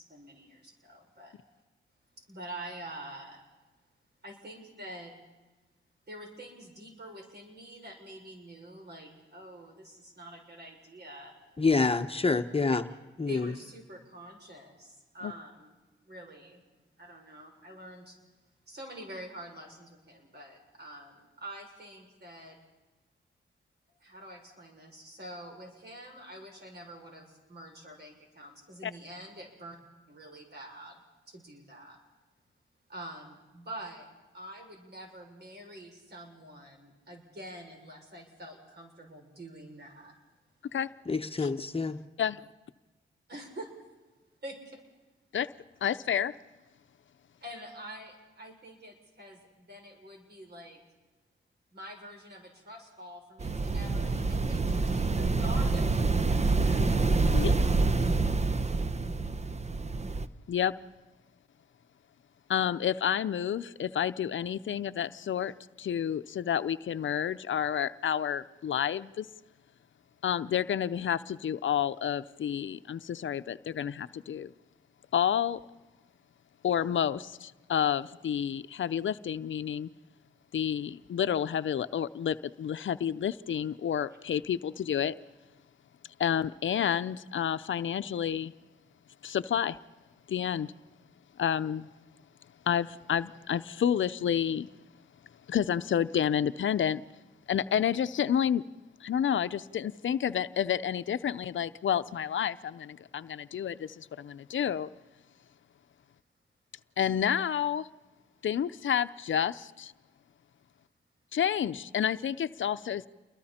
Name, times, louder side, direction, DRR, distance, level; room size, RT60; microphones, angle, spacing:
voice 1, 0.0-1.4 2.3-3.4 4.2-5.1 6.1-11.4 13.3-15.7 16.0-16.6 17.0-18.2 18.7-22.6 23.9-29.8 30.1-32.0 32.9-34.1 34.3-40.1 43.3-43.7 44.4-44.8 47.4-50.8 51.7-57.0, right 1 dB, 55° right, 2 dB, 6.8 m, -46 dB
voice 2, 11.6-12.8 13.2-13.5 41.1-42.0, left 4 dB, 30° left, 7 dB, 1.0 m, -27 dB
voice 3, 45.8-46.3 57.3-57.5 60.5-60.7 62.5-69.3 70.2-74.5 75.1-75.6 76.6-79.9 80.5-85.1 86.2-88.5 89.2-89.8 90.3-90.7 91.4-91.9 92.7-94.7 95.5-97.0 97.5-98.6 99.0-104.9 107.0-107.9 108.4-109.9 111.3-113.1, left 9 dB, 75° left, 13 dB, 0.6 m, -30 dB
sound 1, 53.4-60.2, right 3 dB, 35° right, 0.9 m, -27 dB
29.5 x 22.5 x 4.3 m, 1.2 s
cardioid pair, 60°, 20 cm